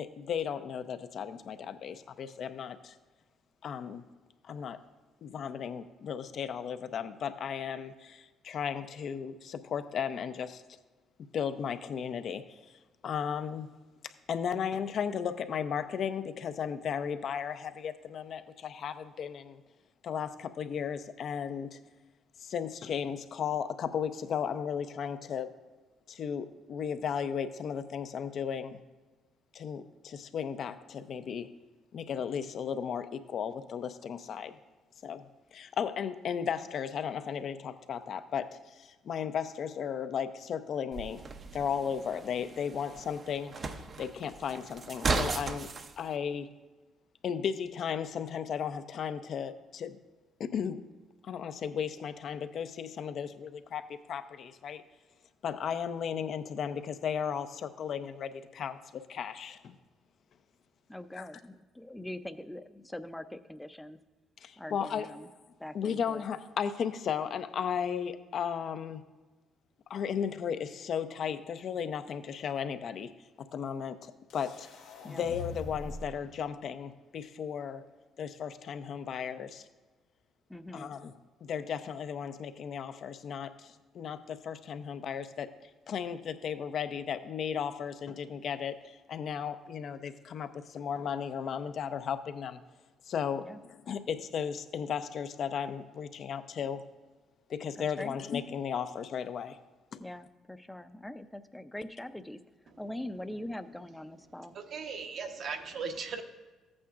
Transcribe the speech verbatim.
They don't know that it's adding to my database. Obviously, I'm not, um, I'm not vomiting real estate all over them, but I am trying to support them and just build my community. Um, and then I am trying to look at my marketing because I'm very buyer heavy at the moment, which I haven't been in the last couple of years. And since James' call a couple weeks ago, I'm really trying to to reevaluate some of the things I'm doing to to swing back to maybe make it at least a little more equal with the listing side. So, oh, and investors, I don't know if anybody talked about that, but my investors are like circling me. They're all over. They they want something, they can't find something. So I'm, I, in busy times, sometimes I don't have time to, to I don't want to say waste my time, but go see some of those really crappy properties, right? But I am leaning into them because they are all circling and ready to pounce with cash. Oh, God. Do you think, it, so the market conditions are well, getting I, them back? We don't have, I think so. And I, um, our inventory is so tight. There's really nothing to show anybody at the moment, but yeah. They are the ones that are jumping before those first time home buyers. Mm-hmm. Um, they're definitely the ones making the offers, not not the first time home buyers that claimed that they were ready, that made offers and didn't get it. And now, you know, they've come up with some more money or mom and dad are helping them. So yeah. It's those investors that I'm reaching out to because that's they're the great. ones making the offers right away. Yeah, for sure. All right, that's great. Great strategies. Elaine, what do you have going on this fall? Okay, yes, actually,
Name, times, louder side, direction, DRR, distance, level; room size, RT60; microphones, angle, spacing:
voice 1, 0.0-2.9 3.6-4.1 4.4-4.8 5.2-10.6 11.3-12.6 13.0-13.7 14.0-19.6 20.0-21.8 22.4-25.5 26.1-28.8 29.5-31.5 31.9-34.5 35.0-35.2 35.5-41.2 41.5-43.7 44.0-46.5 47.2-50.0 50.4-50.8 51.2-54.8 55.4-59.8 61.2-61.3 64.4-65.1 65.7-69.0 69.9-73.1 73.4-74.7 75.0-77.8 78.2-79.7 80.7-81.1 81.4-85.5 85.9-92.6 93.1-93.5 93.9-96.8 97.5-99.6 99.9-100.0, left 7 dB, 60° left, 10 dB, 0.6 m, -35 dB
sound 1, 40.9-45.9, right 3 dB, 45° right, 0.7 m, -36 dB
voice 2, 60.9-64.0 64.6-65.3 65.6-66.3 75.0-75.3 80.5-80.9 93.4-93.6 97.8-98.2 100.0-102.4 102.8-104.6, left 1 dB, 10° left, 10 dB, 0.5 m, -43 dB
sound 2, 74.3-76.3, left 3 dB, 90° left, 1.2 m, -43 dB
voice 3, 104.3-106.2, right 5 dB, 60° right, 4 dB, 1.0 m, -38 dB
14.0 x 8.6 x 2.5 m, 1.2 s
supercardioid pair, 70°, 0 cm